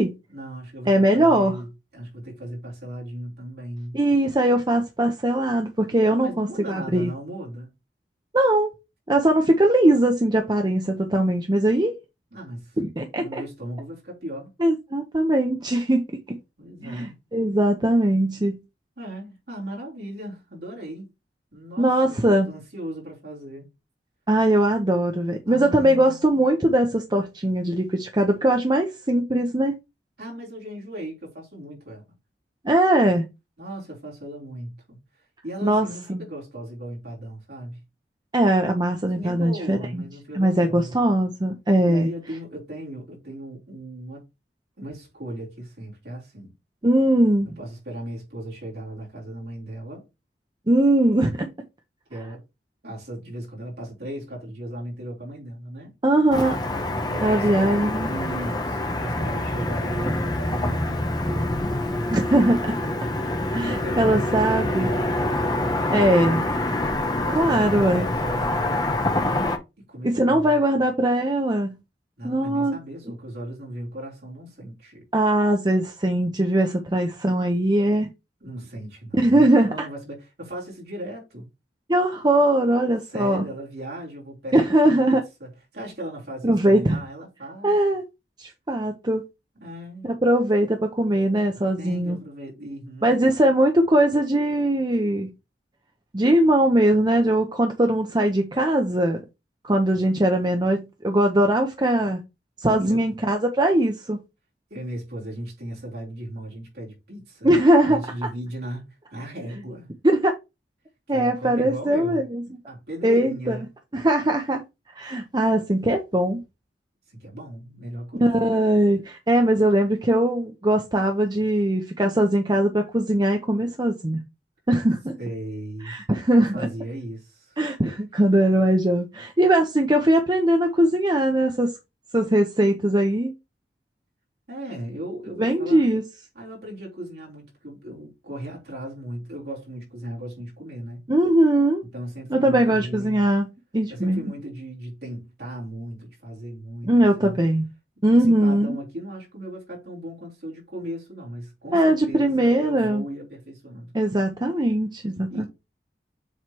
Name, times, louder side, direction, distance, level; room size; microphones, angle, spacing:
voice 1, 0.3-4.0 6.1-7.7 12.3-12.8 13.2-14.5 16.6-17.2 19.0-21.1 21.5-23.7 25.5-26.2 30.2-32.2 33.6-34.8 35.4-37.8 39.2-41.0 41.9-44.2 44.8-46.5 47.5-50.1 52.1-52.4 52.8-55.9 57.1-61.6 63.6-65.1 67.0-68.9 69.8-70.6 72.2-75.1 78.4-81.5 83.0-87.8 89.6-90.1 91.8-93.2 102.8-103.0 104.7-107.5 107.8-109.9 111.1-113.6 117.1-118.3 125.2-126.0 126.4-127.6 134.5-135.9 136.4-141.0 141.8-143.2 143.9-147.4 148.1-154.0 155.3-155.5, right 1 dB, 60° right, 3.5 m, -36 dB
voice 2, 0.9-1.6 3.9-7.1 8.3-8.7 9.1-11.9 12.8-13.4 14.6-16.4 16.8-18.6 21.8-22.5 24.3-29.7 32.6-33.2 35.6-36.2 38.3-40.1 40.3-42.1 46.8-47.5 50.7-51.5 56.0-56.6 57.2-58.1 62.1-62.8 63.5-64.9 65.9-66.4 67.3-68.1 70.0-71.8 72.2-72.7 75.1-78.1 79.2-79.9 81.9-83.5 84.5-85.2 86.4-87.0 87.6-88.0 88.4-89.2 90.0-92.2 93.0-95.3 96.1-99.2 99.6-102.2 102.6-104.2 107.4-108.0 110.0-110.3 111.1-112.4 113.0-113.6 113.9-114.6 115.0-116.4 118.2-124.2 124.7-125.1 125.9-126.7 127.6-131.7 132.1-133.3 135.4-136.0 141.1-141.8 142.3-143.5 143.7-144.2 146.8-147.6 148.0-148.8 151.7-153.0 153.9-155.4, right 1 dB, 25° right, 0.8 m, -20 dB
Car passing by / Traffic noise roadway noise, 56.3-69.6, left 1 dB, 25° left, 0.9 m, -26 dB
7.4 x 3.3 x 4.5 m
head